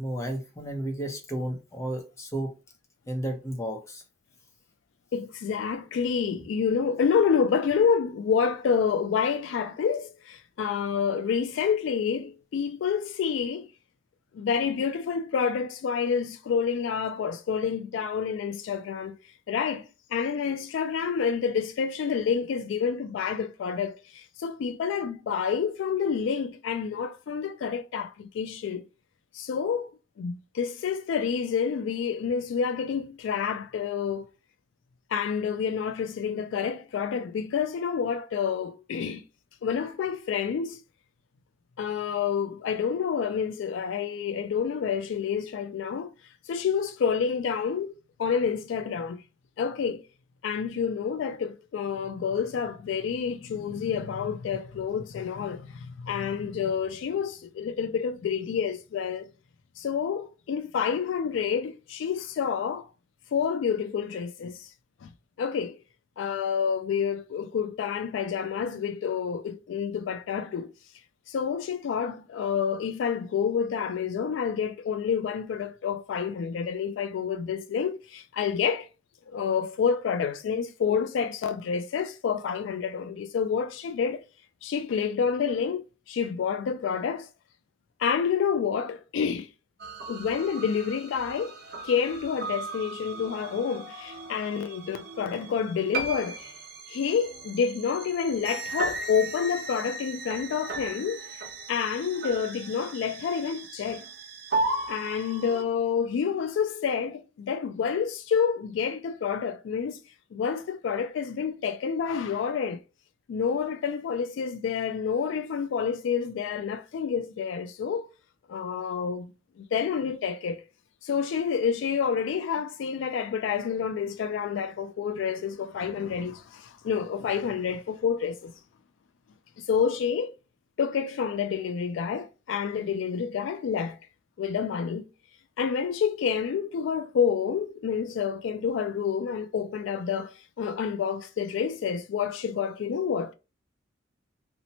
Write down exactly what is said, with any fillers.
mobile phone and we get stone or soap in that box. Exactly. You know, no, no, no. But you know what? What? Uh, why it happens? Uh, recently, people see very beautiful products while scrolling up or scrolling down in Instagram, right? And in Instagram, in the description, the link is given to buy the product. So people are buying from the link and not from the correct application. So this is the reason we means we are getting trapped. Uh, and uh, we are not receiving the correct product because you know what, uh, one of my friends, uh, I don't know, I mean, so I, I don't know where she lives right now. So she was scrolling down on an Instagram. Okay. And you know that uh, girls are very choosy about their clothes and all. And uh, she was a little bit of greedy as well. So in five hundred, she saw four beautiful dresses. Okay. Uh, we kurta and pajamas with uh, dupatta too. So she thought, uh, if I'll go with the Amazon, I'll get only one product of five hundred, and if I go with this link, I'll get uh, four products, means four sets of dresses for five hundred only. So what she did, she clicked on the link, she bought the products, and you know what? When the delivery guy came to her destination, to her home, and the product got delivered, he did not even let her open the product in front of him, and uh, did not let her even check. And uh, he also said that once you get the product, means once the product has been taken by your end, no return policy is there, no refund policy is there, nothing is there. So uh, then only take it. So she she already have seen that advertisement on Instagram that for four dresses for five hundred each, no, five hundred for four dresses. So she took it from the delivery guy, and the delivery guy left with the money. And when she came to her home, means uh, came to her room and opened up the uh, unboxed the dresses, what she got, you know what?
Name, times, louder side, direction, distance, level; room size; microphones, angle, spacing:
voice 1, 0.0-2.5 3.1-4.0, right 1 dB, 15° left, 0.6 m, -32 dB
voice 2, 5.1-13.7 14.3-19.2 19.5-28.8 29.3-29.9 30.2-34.3 35.1-39.2 39.6-40.8 41.8-46.1 46.5-47.9 48.2-49.2 49.6-50.0 50.4-59.3 59.8-62.9 63.3-64.7 65.0-65.1 65.4-65.8 66.2-70.7 71.3-78.9 79.3-84.2 84.6-87.3 88.0-89.5 90.1-91.6 91.8-96.5 96.9-101.2 101.7-104.1 104.9-110.0 110.3-112.8 113.3-118.1 118.5-119.3 119.6-120.6 121.0-128.5 129.6-130.3 130.8-134.0 134.4-135.0 135.6-143.3, left 6 dB, 75° left, 0.3 m, -28 dB
sound 1, 89.8-105.6, right 2 dB, 50° right, 0.9 m, -36 dB
2.7 x 2.1 x 2.8 m
head